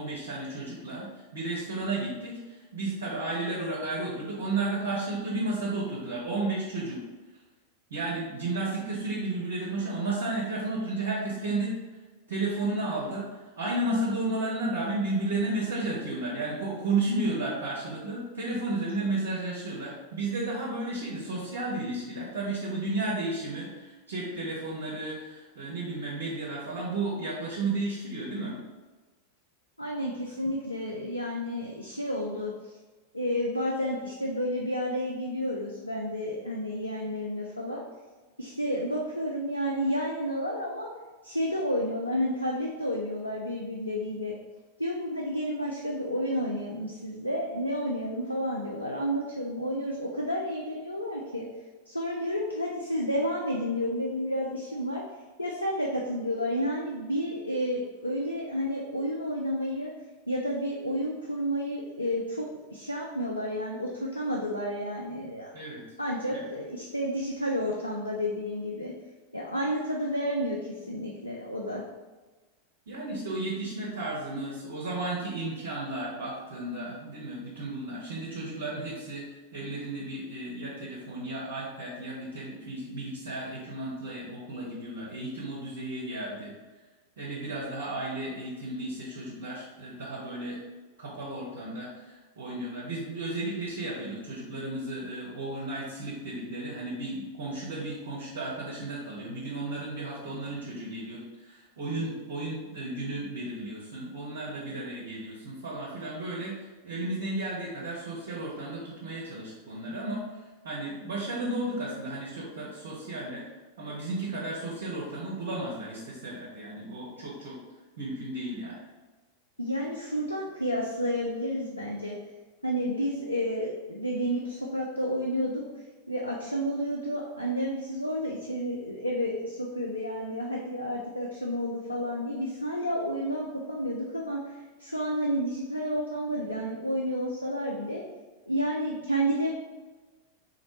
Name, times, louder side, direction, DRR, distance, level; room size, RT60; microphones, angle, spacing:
voice 1, 0.0-7.0 7.9-11.7 12.3-13.3 13.6-28.6 65.5-65.8 66.3-66.4 72.9-79.2 79.5-86.5 87.2-90.6 91.0-106.5 106.8-110.2 110.6-113.5 113.8-117.6 118.0-118.8, right 2 dB, 60° right, -4 dB, 0.7 m, -33 dB
voice 2, 29.8-32.7 33.1-37.8 38.4-40.9 41.2-44.4 44.8-51.5 51.9-55.0 55.4-59.9 60.3-62.4 62.7-65.5 66.0-68.9 69.3-71.8 119.6-122.2 122.6-125.6 126.1-134.5 134.8-138.0 138.5-139.5, equal, 85° left, -2 dB, 0.3 m, -31 dB
3.8 x 2.1 x 3.1 m, 1.3 s
figure-of-eight pair, 90°, 0 cm